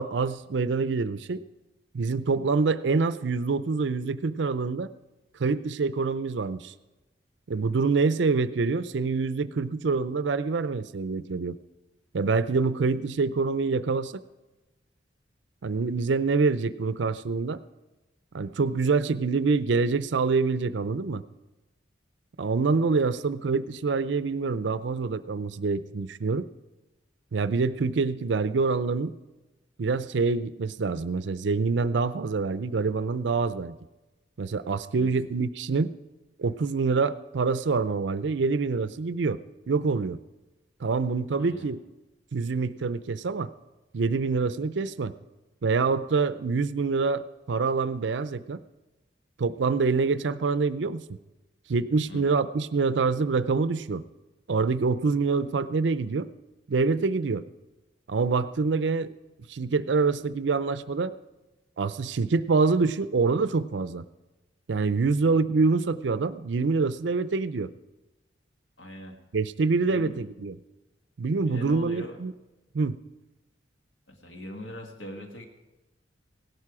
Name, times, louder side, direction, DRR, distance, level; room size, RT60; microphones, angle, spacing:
voice 1, 0.0-1.4 1.9-4.9 5.4-6.7 7.5-11.6 12.1-14.1 15.6-17.6 18.3-21.2 22.4-26.5 27.3-29.1 29.8-33.8 34.4-35.9 36.4-39.4 39.7-40.2 40.8-41.8 42.3-43.5 43.9-45.1 45.6-48.6 49.4-51.0 51.7-54.0 54.5-56.3 56.7-57.4 58.1-59.1 59.5-61.1 61.8-64.0 64.7-67.7 69.3-70.6 71.2-72.3 72.7-73.0, right 4 dB, 70° right, 14 dB, 0.5 m, -26 dB
voice 2, 68.8-69.2 69.8-70.2 71.5-72.2 74.1-75.5, equal, 80° left, 3 dB, 1.6 m, -41 dB
17.5 x 12.0 x 4.9 m, 1.1 s
head